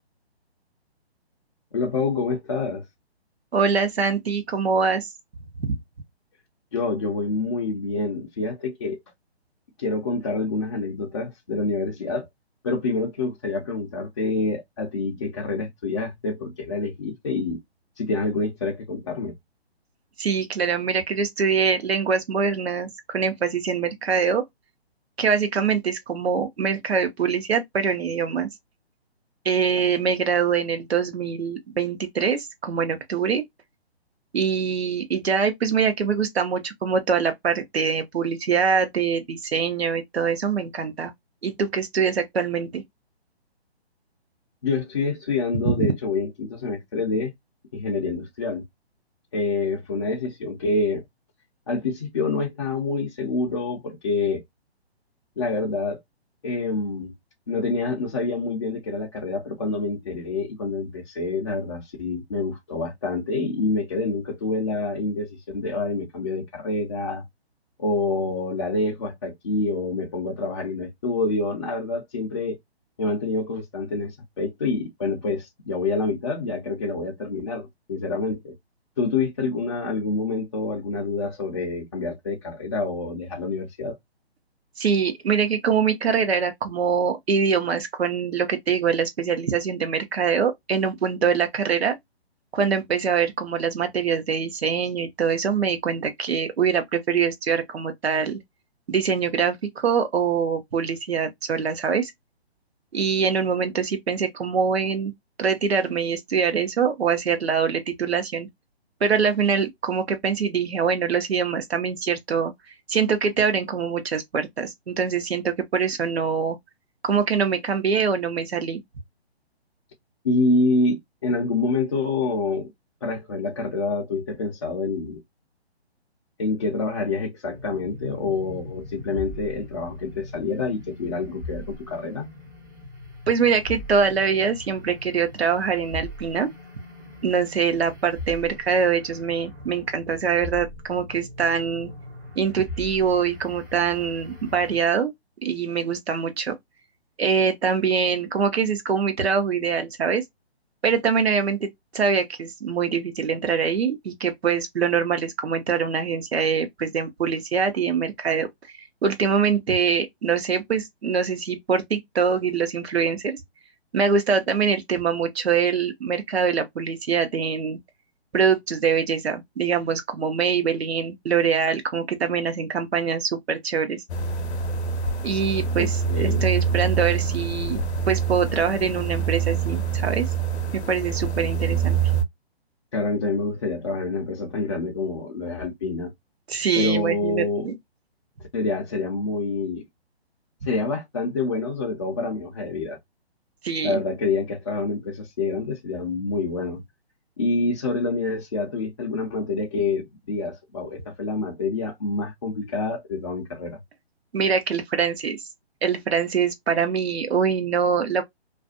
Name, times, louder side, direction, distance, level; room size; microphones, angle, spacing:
voice 1, 1.7-2.8 6.7-9.0 9.8-12.3 12.6-17.6 18.0-19.3 44.6-47.3 47.7-48.6 49.3-51.0 51.7-54.4 55.4-56.0 56.4-57.1 57.5-67.2 67.8-72.6 73.0-78.5 79.0-84.0 120.2-122.7 123.0-125.2 126.4-132.3 175.8-176.5 182.9-186.1 186.7-187.7 188.5-189.9 190.7-193.0 193.8-196.8 197.4-203.8, left 3 dB, 30° left, 0.4 m, -27 dB
voice 2, 3.5-5.1 5.6-5.7 20.2-24.4 25.2-28.5 29.4-33.4 34.3-41.1 41.4-42.8 45.8-45.9 84.8-92.0 92.5-98.4 98.9-102.1 102.9-105.1 105.4-108.5 109.0-112.5 112.9-116.6 117.0-118.8 133.3-136.5 137.2-141.9 142.4-145.1 145.4-146.5 147.2-150.2 150.8-158.5 158.8-163.4 163.9-167.8 168.3-174.0 175.2-177.8 178.1-180.2 180.7-182.0 186.5-187.7 193.6-194.0 204.3-205.4 205.8-208.2, right 6 dB, 70° right, 0.8 m, -24 dB
sound 1, 127.5-144.8, left 2 dB, 20° right, 0.5 m, -40 dB
sound 2, 174.1-182.2, right 6 dB, 80° left, 0.6 m, -25 dB
2.5 x 2.1 x 2.4 m
hypercardioid pair, 145°, 32 cm